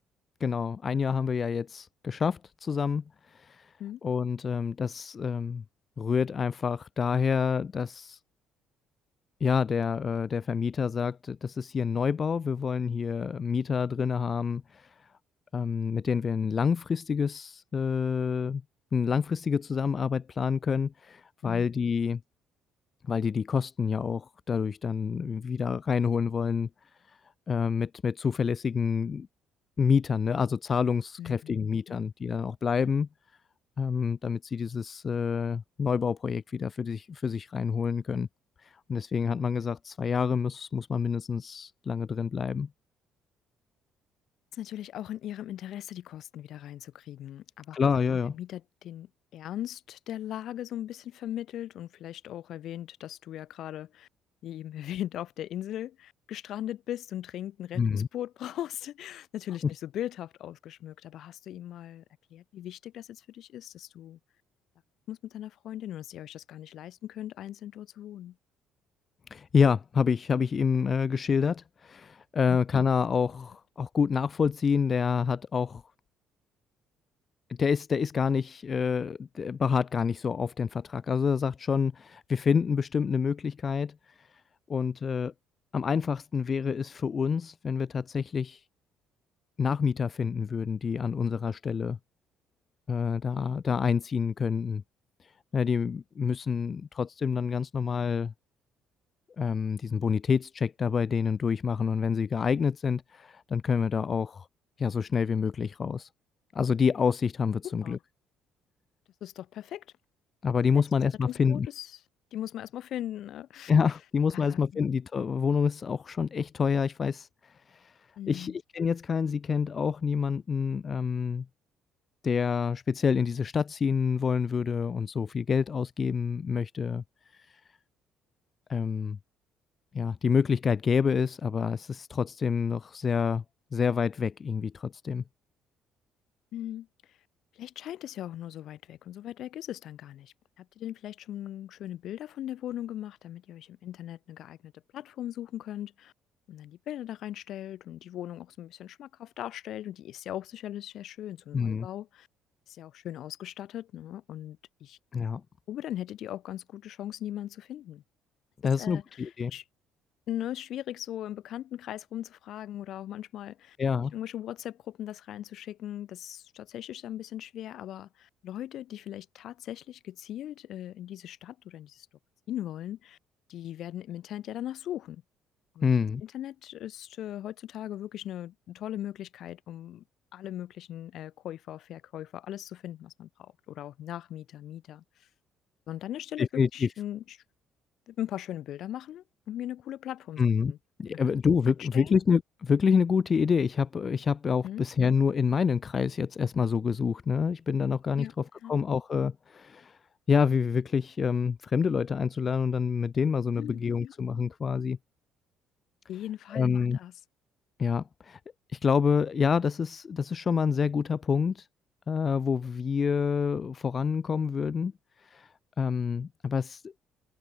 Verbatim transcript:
Genau, ein Jahr haben wir ja jetzt geschafft zusammen Mhm. und, ähm, das, ähm, rührt einfach daher, dass ja, der äh, der Vermieter sagt: „Das ist hier 'n Neubau. Wir wollen hier Mieter drinne haben, ähm, mit denen wir 'n langfristiges äh, 'ne langfristige Zusammenarbeit planen können“, Mhm. weil die weil die die Kosten ja auch dadurch dann wieder reinholen wollen, äh, mit mit zuverlässigen Mietern, ne, also Mhm. zahlungskräftigen Mietern, die dann auch bleiben, ähm, damit sie dieses, äh, Neubauprojekt wieder für sich für sich reinholen können. Und deswegen hat man gesagt, zwei Jahre muss muss man mindestens lange drin bleiben. Ist natürlich auch in ihrem Interesse, die Kosten wieder reinzukriegen. Aber hat Klar, ja, der ja. Vermieter den Ernst der Lage so 'n bisschen vermittelt und vielleicht auch erwähnt, dass du ja grade, wie eben erwähnt, auf der Insel gestrandet bist und dringend 'n Mhm. Rettungsboot brauchst? Natürlich nicht so bildhaft ausgeschmückt, aber hast du ihm mal erklärt, wie wichtig das jetzt für dich ist, dass du da musst mit deiner Freundin und dass ihr euch das gar nicht leisten könnt, einzeln dort zu wohnen? Ja, habe ich habe ich ihm, äh, geschildert. Mhm. Äh, kann er auch auch gut nachvollziehen. Der hat auch der ist der ist gar nicht äh, der beharrt gar nicht so auf den Vertrag. Also, er sagt schon: „Wir finden bestimmt 'ne Möglichkeit.“ Und, äh, am einfachsten wäre es für uns, wenn wir tatsächlich Nachmieter finden würden, die an unserer Stelle, äh, da da einziehen könnten. Ja, die müssen trotzdem dann ganz normal, ähm, diesen Bonitätscheck da bei denen durchmachen und wenn sie geeignet sind, dann können wir da auch, ja, so schnell wie möglich raus. Also, die Aussicht haben wir zum Super. Glück. Das ist doch perfekt. Aber die muss man Heißt, erst mal finden. Rettungsboot ist die muss man erst mal finden, ne? Ja, die muss man erst mal Ähm finden. Die teu Wohnung ist auch schon echt teuer. Ich weiß ich Mhm. ich kenne jetzt keinen, sie kennt auch niemanden, ähm, der speziell in diese Stadt ziehen wollen würde und so viel Geld ausgeben möchte. Ähm, ja, die Möglichkeit gäbe es, aber es ist trotzdem noch sehr, sehr weit weg irgendwie trotzdem. Mhm. Vielleicht scheint es ja auch nur so weit weg und so weit weg ist es dann gar nicht. Habt ihr denn vielleicht schon schöne Bilder von der Wohnung gemacht, damit ihr euch im Internet 'ne geeignete Plattform suchen könnt und dann die Bilder da reinstellt und die Wohnung auch so 'n bisschen schmackhaft darstellt? Und die ist ja auch sicherlich sehr schön, so 'n Mhm. Neubau. Ist ja auch schön ausgestattet, ne? Und ich Ja. glaube, dann hättet ihr auch ganz gute Chancen, jemanden zu finden. Das ist, Das ist 'ne äh, gute Idee. sch ne, schwierig, so im Bekanntenkreis rumzufragen oder auch manchmal durch Ja. irgendwelche WhatsApp-Gruppen das reinzuschicken. Das ist tatsächlich dann 'n bisschen schwer, aber Leute, die vielleicht tatsächlich gezielt, äh, in diese Stadt oder in dieses Dorf ziehen wollen, die werden im Internet ja danach suchen. Und das Mhm. Internet ist, äh, heutzutage wirklich 'ne tolle Möglichkeit, um alle möglichen, äh, Käufer, Verkäufer, alles zu finden, was man braucht oder auch Nachmieter, Mieter. An deiner Stelle würde ich Definitiv. hm, ich würde 'n paar schöne Bilder machen und mir 'ne coole Plattform Mhm. suchen und Ja, dann aber du, wirk reinstellen. wirklich 'ne wirklich 'ne gute Idee. Ich habe ich habe auch Mhm. bisher nur in meinem Kreis jetzt erst mal so gesucht, ne? Ich bin da noch gar nicht Ja, drauf ja. gekommen, auch, äh, ja, wie wirklich, ähm, fremde Leute einzuladen und dann mit denen mal so 'ne Mhm, Begehung ja. zu machen quasi. Jeden Fall, mach Ähm, das. ja. Ich glaube, ja, das ist das ist schon mal 'n sehr guter Punkt, äh, wo wir vorankommen würden. Ähm, aber es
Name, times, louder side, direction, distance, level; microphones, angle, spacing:
voice 1, 0.4-3.0 3.3-3.7 4.0-5.6 6.0-8.2 9.4-14.9 15.5-18.6 18.9-22.2 23.0-26.7 27.5-29.3 29.8-33.1 33.8-38.3 38.6-42.7 47.7-48.3 57.7-58.1 69.3-75.8 77.6-84.3 84.7-85.3 85.7-88.6 89.6-92.0 92.9-94.8 95.5-98.3 99.4-104.5 104.8-106.1 106.5-108.0 110.4-111.7 113.7-117.9 118.3-121.5 122.2-127.0 127.3-127.5 128.7-129.2 129.9-133.4 133.7-135.2 151.5-151.9 155.1-155.4 158.6-159.5 163.8-164.1 175.8-176.2 186.4-186.9 190.4-190.7 191.0-200.0 200.3-205.0 206.5-207.0 207.8-208.4 208.7-211.7 212.1-214.9 215.2-215.5 215.8-216.9, left 6 dB, 40° left, 0.6 m, -27 dB
voice 2, 31.2-31.5 31.9-32.0 44.5-47.8 48.1-54.1 54.4-62.0 62.3-64.2 65.1-68.3 107.6-108.0 109.2-109.8 111.2-111.9 112.3-113.7 114.3-114.8 118.2-118.6 136.5-136.9 137.5-146.1 146.5-152.3 152.7-155.0 155.7-158.0 158.8-159.6 160.3-163.8 164.1-172.1 172.5-173.2 173.5-175.2 175.7-175.9 176.2-180.0 180.3-185.0 185.9-187.4 188.1-190.8 191.1-191.2 191.8-192.2 194.6-194.8 198.2-198.3 198.6-198.7 203.6-204.1 206.1-207.1, left 12 dB, 70° left, 1.4 m, -39 dB
cardioid pair, 95°, 0 cm